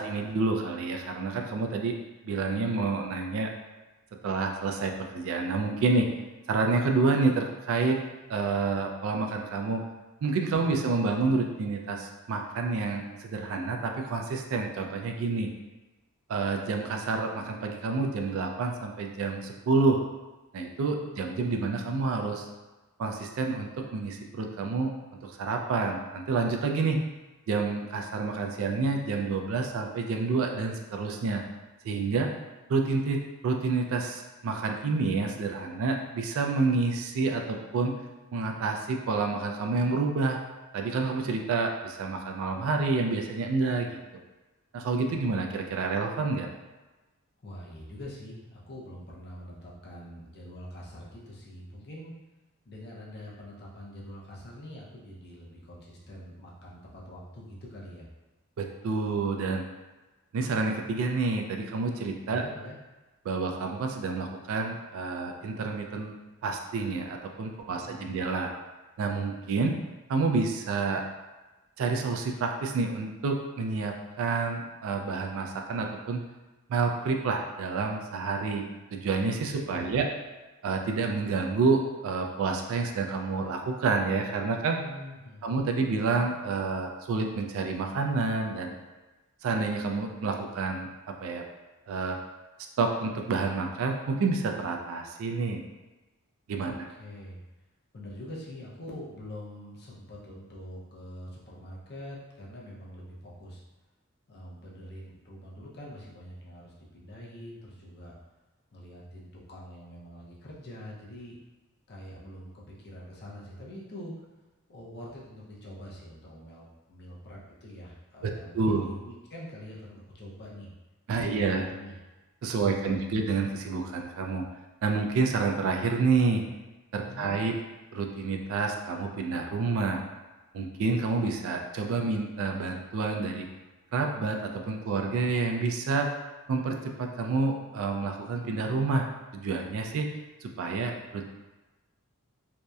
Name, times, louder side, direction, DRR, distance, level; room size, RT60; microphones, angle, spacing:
voice 1, 0.0-2.0 2.2-3.5 4.2-6.1 6.5-8.0 8.3-9.8 10.2-15.5 16.3-20.0 20.5-22.5 23.0-24.9 25.2-27.0 27.5-31.4 31.8-32.3 32.7-37.9 38.3-40.4 40.7-44.0 44.7-46.5 58.6-59.6 60.3-62.4 63.2-66.2 66.4-68.5 69.0-69.8 70.1-71.0 71.8-76.2 76.7-80.1 80.6-84.8 85.4-88.8 89.4-91.4 91.9-92.2 92.8-95.6 96.5-96.9 118.2-118.9 121.1-121.7 122.4-124.5 124.8-126.4 126.9-127.5 127.9-130.0 130.5-133.5 133.9-136.1 136.5-139.1 139.3-140.1 140.4-141.2, right 4 dB, 65° right, 4 dB, 0.3 m, -28 dB
voice 2, 10.5-10.8 21.0-21.3 45.0-45.4 47.4-52.1 52.6-58.1 62.3-62.8 67.7-68.1 79.7-79.9 84.7-85.5 96.6-96.7 97.0-97.4 97.9-103.6 104.3-108.2 108.7-111.4 111.9-114.2 114.7-120.7 121.2-122.0 122.6-123.2 127.0-127.3, left 1 dB, 50° left, -4 dB, 0.6 m, -44 dB
2.6 x 2.0 x 2.3 m, 1.1 s
head